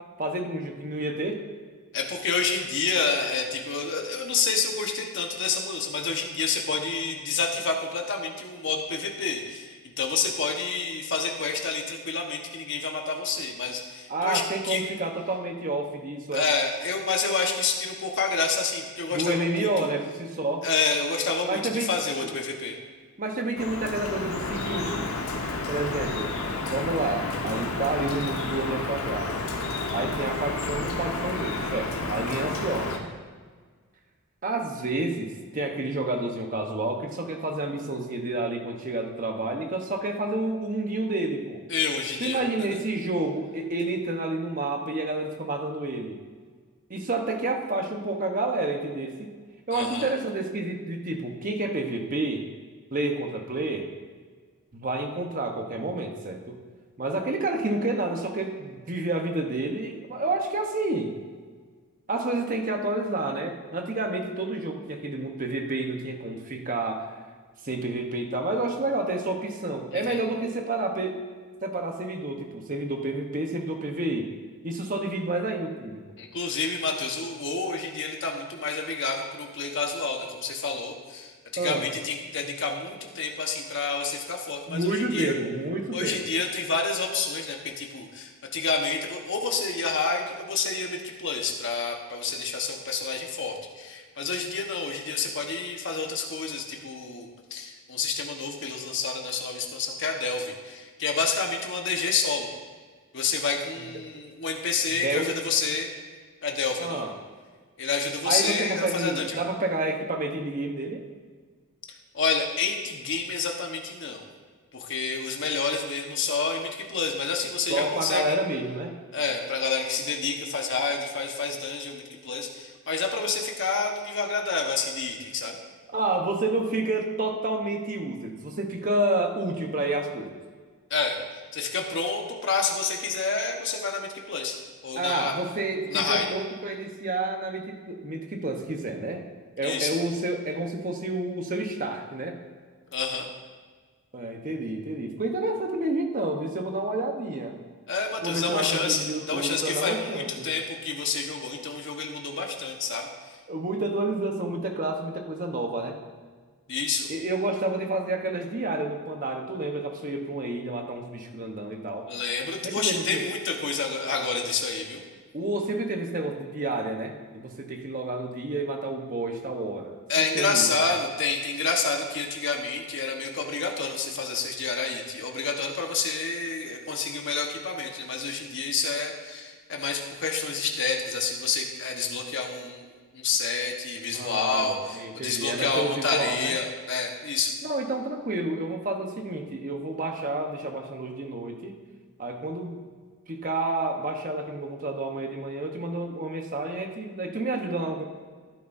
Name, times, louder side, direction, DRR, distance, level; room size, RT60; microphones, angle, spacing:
voice 1, 0.2-1.4 14.1-16.5 19.1-20.6 21.5-21.9 23.2-25.1 25.7-26.3 26.7-29.3 29.9-33.0 34.4-41.6 42.2-46.2 46.9-49.3 49.7-52.4 52.9-53.9 54.7-56.6 57.0-61.1 62.1-67.1 67.6-71.2 71.6-74.3 74.6-76.0 81.6-81.9 84.7-86.2 104.9-105.3 106.8-107.1 108.2-111.0 117.7-118.9 125.9-130.4 134.9-139.2 139.6-142.3 144.1-147.6 148.2-150.5 153.5-155.9 157.1-162.1 162.6-163.2 165.3-170.9 184.1-186.5 187.6-191.8 192.2-192.8 193.3-198.0, right 2 dB, 40° right, 3 dB, 1.1 m, -29 dB
voice 2, 1.9-14.8 16.3-19.9 20.6-22.8 41.7-42.4 49.7-50.1 69.9-70.2 76.2-85.4 85.9-102.5 103.1-105.9 106.4-107.0 107.8-109.4 112.1-114.3 114.7-118.3 119.1-125.6 130.9-131.2 131.5-134.6 134.8-135.4 135.9-136.3 139.6-139.9 142.9-143.3 147.9-153.4 156.7-157.1 162.1-165.0 170.1-182.8 183.1-187.6, left 4 dB, 55° left, 2 dB, 1.3 m, -28 dB
Drip, 23.6-33.0, left 3 dB, 75° left, 1.2 m, -31 dB
14.5 x 9.3 x 2.7 m, 1.5 s
head